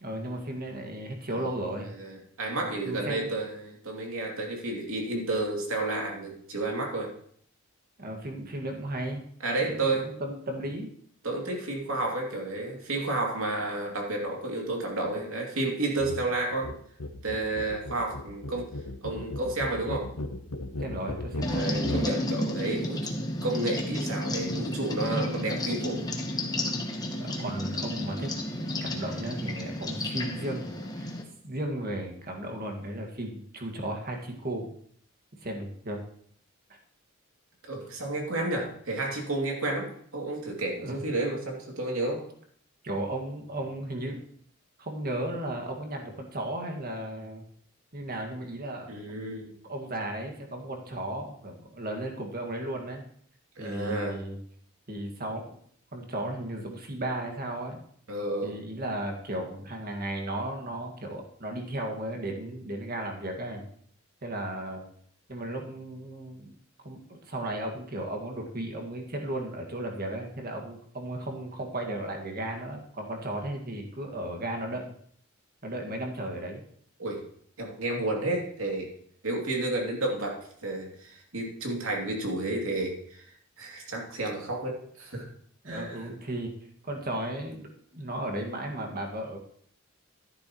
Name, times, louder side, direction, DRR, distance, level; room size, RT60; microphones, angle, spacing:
voice 1, 0.0-1.9 2.6-3.3 8.0-9.2 9.6-10.9 20.8-21.7 27.2-31.1 31.4-34.7 35.4-36.1 40.8-41.0 42.8-44.2 44.8-47.4 47.9-48.9 49.6-53.0 53.6-54.4 54.9-55.4 55.9-57.8 58.4-63.6 64.2-64.8 65.3-66.5 66.8-74.9 75.6-76.6 85.6-86.5 86.8-89.4, right 1 dB, 45° right, 2 dB, 1.9 m, -35 dB
voice 2, 2.0-7.1 9.4-10.1 11.2-16.7 17.2-18.7 19.0-20.1 21.5-23.1 23.4-26.1 29.1-29.2 37.7-42.2 48.9-49.5 53.6-54.2 58.1-58.5 77.0-77.2 77.6-78.9 79.2-83.2 83.6-85.3 85.7-86.1, right 2 dB, 80° right, 0 dB, 2.7 m, -31 dB
sound 1, 16.0-16.2 16.5-22.1, left 1 dB, 85° left, 1.0 m, -36 dB
Distorted Faucet, 21.4-31.2, left 1 dB, 20° left, 1.2 m, -32 dB
12.0 x 10.5 x 3.1 m, 0.62 s
head